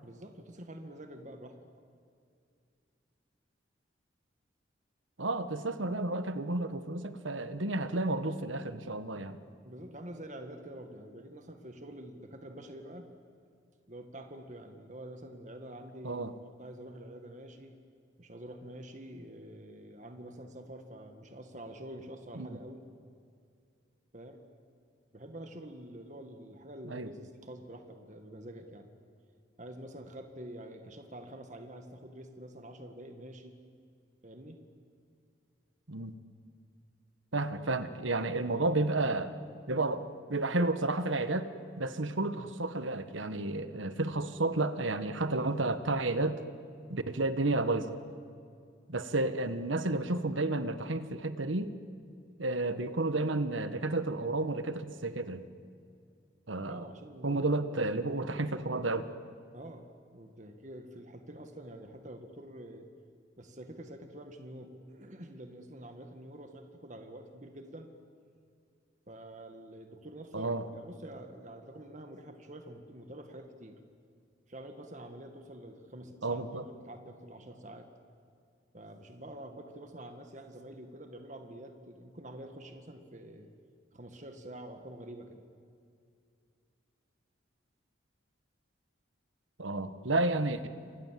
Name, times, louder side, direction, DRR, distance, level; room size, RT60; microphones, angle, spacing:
voice 1, 0.0-1.6 9.6-13.1 13.9-17.7 18.2-22.8 24.1-24.5 25.1-28.9 29.6-33.6 34.2-34.6 38.3-38.9 49.2-49.4 56.6-58.3 59.5-62.9 63.4-67.9 69.1-73.8 74.5-77.9 78.7-83.5 83.9-85.4, right 1 dB, 40° right, 5 dB, 1.8 m, -47 dB
voice 2, 5.2-9.4 16.0-16.3 22.4-22.5 26.9-27.1 35.9-36.1 37.3-39.3 39.7-40.0 40.3-41.5 41.8-46.4 46.9-47.9 48.9-51.7 52.4-55.4 56.5-56.9 57.2-59.1 70.3-70.6 76.2-76.6 89.6-90.7, right 2 dB, 90° right, 11 dB, 1.4 m, -31 dB
28.5 x 25.5 x 7.6 m, 2.4 s
head